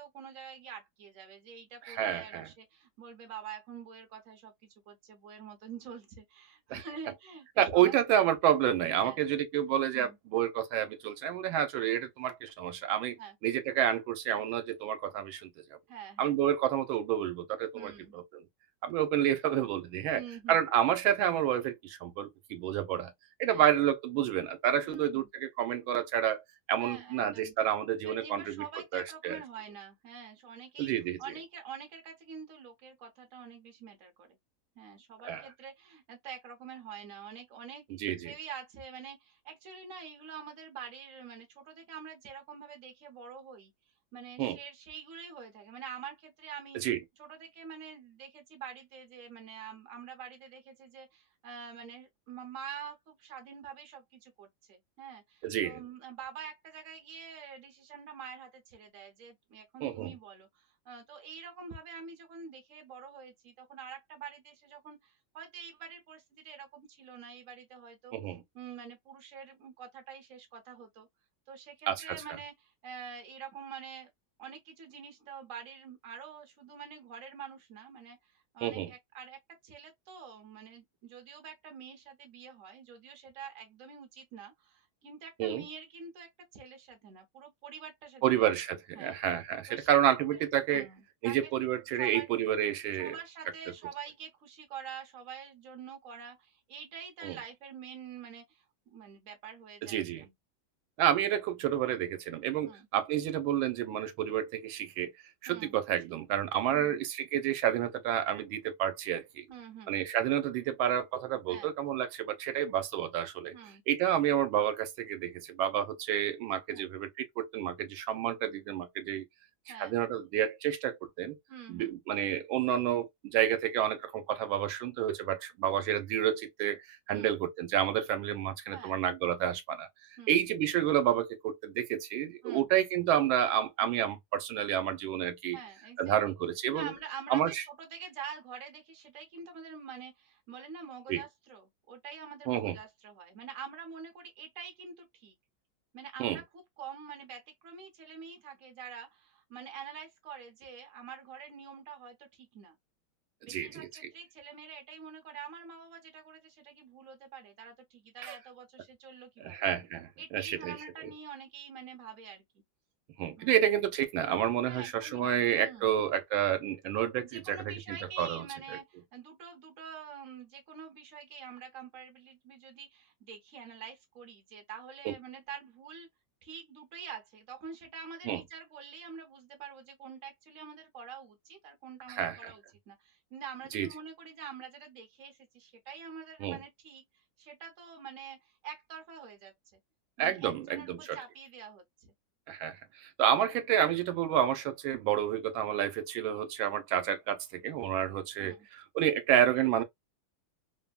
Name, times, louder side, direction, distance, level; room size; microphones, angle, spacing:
voice 1, 0.0-4.5 4.9-8.2 9.0-9.2 9.9-10.2 13.2-13.4 15.9-16.4 17.7-18.1 20.1-20.6 23.5-23.6 24.8-25.3 26.8-27.7 28.0-30.9 31.2-34.4 34.8-37.8 38.2-43.7 44.1-46.9 47.2-68.2 68.5-71.1 71.5-74.1 74.4-88.3 88.9-89.2 89.7-90.0 90.7-91.5 91.9-92.3 93.0-98.6 98.9-100.3 102.6-102.9 105.5-105.8 106.7-107.0 109.5-110.0 111.5-111.7 113.5-113.8 116.7-116.9 119.7-119.9 121.5-122.0 127.1-127.3 128.7-129.0 130.2-130.4 132.4-132.7 135.5-136.0 136.2-136.3 136.7-145.3 145.9-146.4 146.8-152.8 153.4-159.6 160.2-162.4 163.4-163.6 164.6-165.9 167.2-176.1 176.4-189.8 190.2-191.8 198.4-198.7, right 7 dB, 50° right, 1.1 m, -46 dB
voice 2, 1.9-2.5 6.7-6.8 7.6-13.2 13.4-15.8 16.2-18.4 18.8-20.2 20.5-23.1 23.4-26.4 26.7-28.6 28.9-29.4 30.8-31.2 35.3-35.4 38.0-38.3 44.4-44.6 46.7-47.0 55.4-55.8 59.8-60.1 68.1-68.4 71.9-72.2 78.6-78.9 85.4-85.7 88.2-90.9 91.2-93.2 97.2-97.4 99.8-100.2 101.0-105.1 105.4-109.5 109.9-113.5 113.9-119.2 119.7-121.4 121.7-129.9 130.3-135.6 136.0-136.9 137.3-137.6 141.1-141.2 142.5-142.8 146.2-146.4 153.5-153.9 158.2-158.3 159.4-160.8 163.2-167.6 168.2-168.4 168.7-168.8 175.0-175.1 178.3-178.4 182.1-182.5 183.7-183.9 186.4-186.6 190.2-191.2 192.5-199.8, right 11 dB, 85° right, 1.4 m, -29 dB
3.4 x 2.1 x 2.2 m
omnidirectional pair, 2.2 m